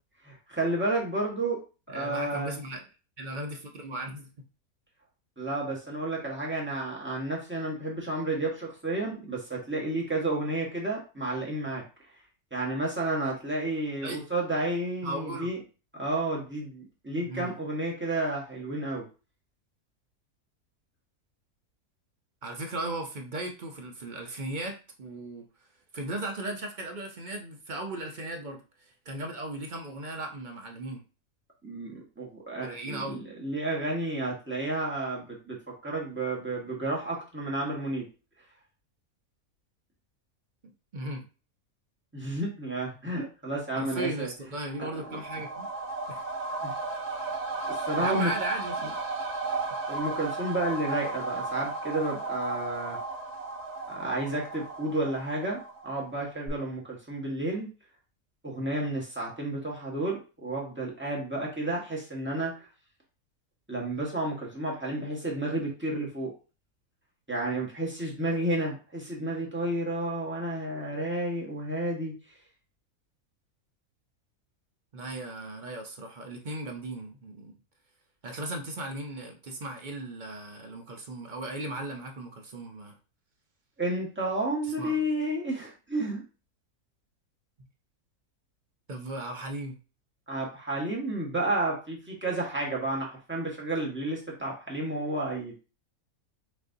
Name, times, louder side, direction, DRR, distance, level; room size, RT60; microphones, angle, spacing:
voice 1, 0.2-1.6 1.9-2.6 5.4-11.8 12.5-15.6 15.9-19.1 31.6-38.0 42.1-44.3 44.8-45.0 46.6-46.7 47.7-48.3 49.9-53.0 53.9-57.7 58.4-62.7 63.7-66.3 67.3-72.1 83.8-86.2 90.3-95.6, right 2 dB, 10° right, -4 dB, 1.1 m, -31 dB
voice 2, 1.9-2.8 3.2-4.3 14.0-14.3 15.0-15.5 17.2-17.6 22.4-25.4 25.9-28.6 29.1-31.0 32.6-33.2 40.6-41.2 43.7-45.7 46.1-46.2 48.0-48.9 74.9-77.6 78.2-83.0 84.8-85.0 88.9-89.8, right 1 dB, 55° right, 2 dB, 0.5 m, -37 dB
Shimmer Vox C high, 44.7-56.1 56.5-56.6, right 3 dB, 85° right, 1.5 m, -34 dB
6.2 x 2.6 x 2.6 m, 0.33 s
omnidirectional pair, 1.6 m